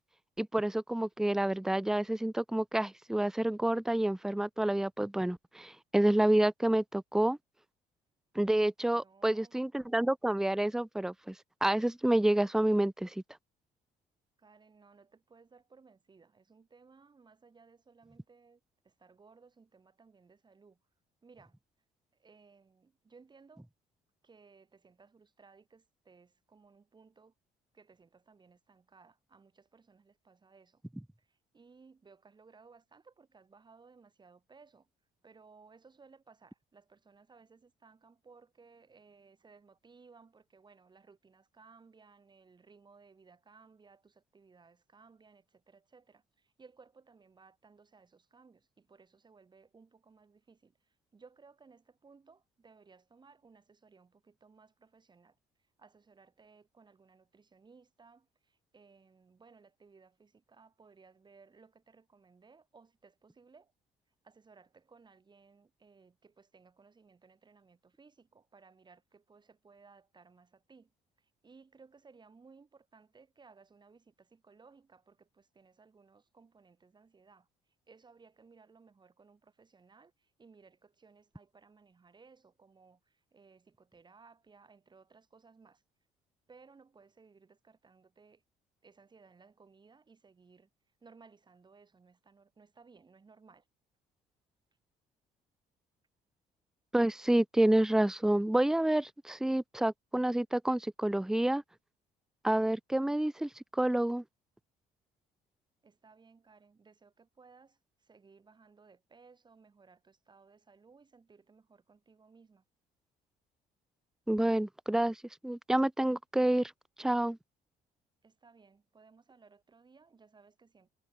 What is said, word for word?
Y por eso como que la verdad ya a veces siento como que, ay, si voy a ser gorda y enferma toda la vida, pues bueno, esa es la vida que me tocó. De hecho, pues yo estoy No, intentando cambiar eso, pero pues a veces me llega eso a mi mentecita. Karen, no, no te puedes dar por vencida. Es un tema más allá de solamente estar gordo, es un tema también de salud. Mira, eh, yo entiendo que te sientas frustrada y que estés como en un punto que te sientas también estancada. A muchas personas les pasa eso. Y veo que has logrado bastante porque has bajado demasiado peso, pero eso suele pasar. Las personas a veces se estancan porque eh, se desmotivan, porque bueno, las rutinas cambian, el ritmo de vida cambia, tus actividades cambian, etcétera, etcétera. Y el cuerpo también va adaptándose a esos cambios y por eso se vuelve un poco más difícil. Yo creo que en este punto deberías tomar una asesoría un poquito más profesional, asesorarte con alguna nutricionista, eh, bueno, la actividad física podrías ver lo que te recomendé o si te es posible, asesorarte con alguien eh, que pues tenga conocimiento en entrenamiento físico para mirar qué pues, se puede adaptar más a ti. Y creo que sería muy importante que hagas una visita psicológica porque pues tienes algunos componentes de ansiedad. Eso habría que mirarlo mejor con un profesional y mirar qué opciones hay para manejar eso, como eh, psicoterapia, entre otras cosas más. Pero no puedes seguir descartándote esa ansiedad en la comida y seguir normalizando eso, no está, nor- no está bien, no es normal. Pues sí, tienes razón. Voy a ver si saco una cita con psicología, a ver qué me dice el psicólogo. Está bien, Karen. Deseo que puedas seguir bajando de peso, mejorar tu estado de salud y sentirte mejor contigo misma. Bueno, gracias. Ya me tengo que ir. Chao. Está bien, podemos hablar otro día. Ya sabes que siempre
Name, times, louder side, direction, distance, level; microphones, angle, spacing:
voice 1, 0.4-7.4 8.3-11.4 11.6-13.2 96.9-101.6 102.4-104.2 114.3-115.2 115.4-116.7 117.0-117.4, right 1 dB, 5° right, 0.6 m, -28 dB
voice 2, 8.9-9.6 14.4-20.8 21.2-21.6 22.2-23.7 24.2-27.3 27.7-30.8 31.2-34.9 35.2-55.4 55.8-63.7 64.2-70.9 71.2-77.5 77.9-85.8 86.5-88.4 88.8-90.7 91.0-93.6 105.8-112.6 118.2-120.9, right 4 dB, 25° right, 4.4 m, -60 dB
cardioid pair, 110°, 17 cm